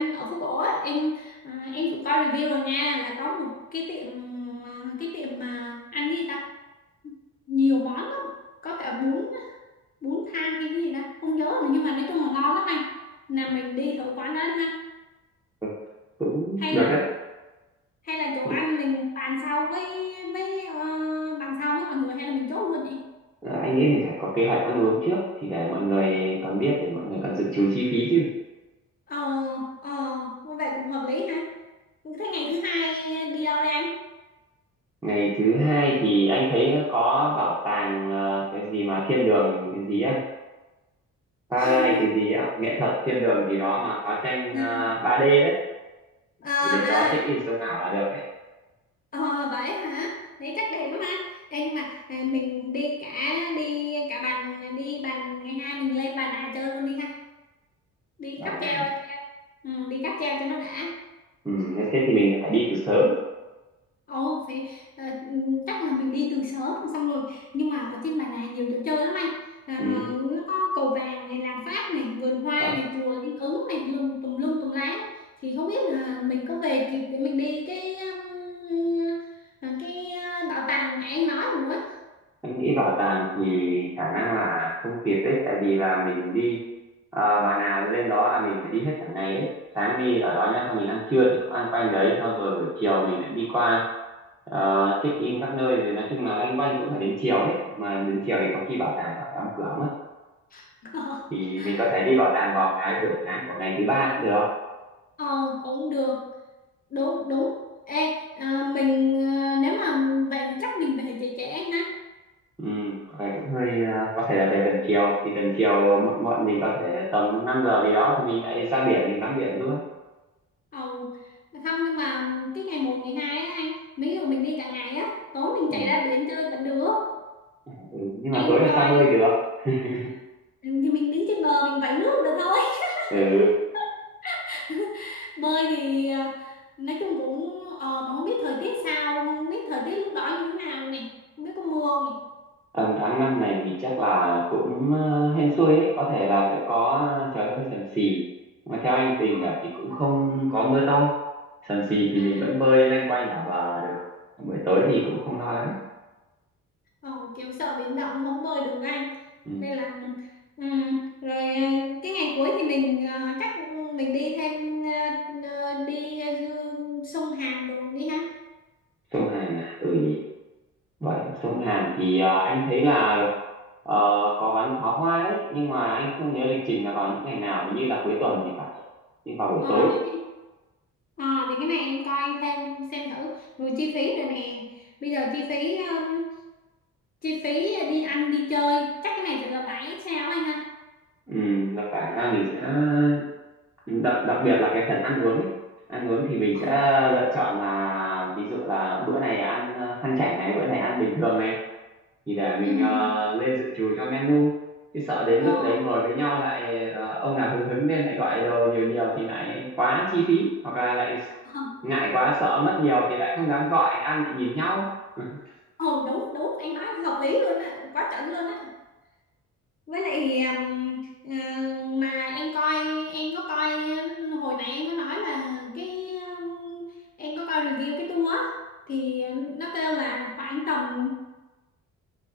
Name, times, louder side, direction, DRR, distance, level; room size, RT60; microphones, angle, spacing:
voice 1, 0.0-6.4 7.0-7.1 7.5-8.3 8.6-9.5 10.0-12.9 13.3-14.8 16.6-16.9 18.0-23.0 29.1-31.5 32.0-33.9 41.6-42.1 44.5-44.8 46.4-47.2 49.1-50.1 50.4-57.1 58.2-59.2 59.6-60.9 64.1-69.4 69.7-75.1 75.4-79.2 79.6-81.9 100.5-101.2 101.6-101.8 105.2-106.2 106.9-107.5 107.9-111.9 120.7-121.1 121.5-127.0 128.3-129.1 130.6-133.1 133.7-133.8 134.2-141.1 141.4-142.2 149.3-149.4 152.1-152.5 155.0-155.2 157.0-159.2 159.6-160.1 160.6-168.3 179.6-180.2 181.2-184.7 185.0-186.2 187.2-190.6 196.5-196.8 202.6-203.1 205.4-205.8 211.5-211.7 215.8-218.7 219.9-221.0 221.2-226.9 227.2-228.5 228.9-231.1, left 3 dB, 30° left, -1 dB, 0.6 m, -28 dB
voice 2, 16.2-17.0 18.4-18.5 23.4-28.3 35.0-40.2 41.5-45.5 46.6-48.2 58.4-58.9 61.4-63.1 69.8-70.1 72.6-72.7 82.4-86.6 87.1-89.5 89.7-93.8 94.5-99.9 101.3-104.5 112.6-119.8 125.7-125.9 127.7-129.3 129.6-130.1 133.1-133.5 142.7-148.2 148.7-151.1 151.6-154.0 154.4-155.8 159.5-159.6 169.1-170.2 171.0-173.3 173.9-178.7 179.3-179.9 191.3-193.2 193.9-195.5 195.9-201.6 202.3-204.5 204.9-211.2 211.8-214.9 215.2-215.3, right 1 dB, 10° right, -8 dB, 0.6 m, -24 dB
2.5 x 2.4 x 2.4 m, 1.1 s
cardioid pair, 90°, 30 cm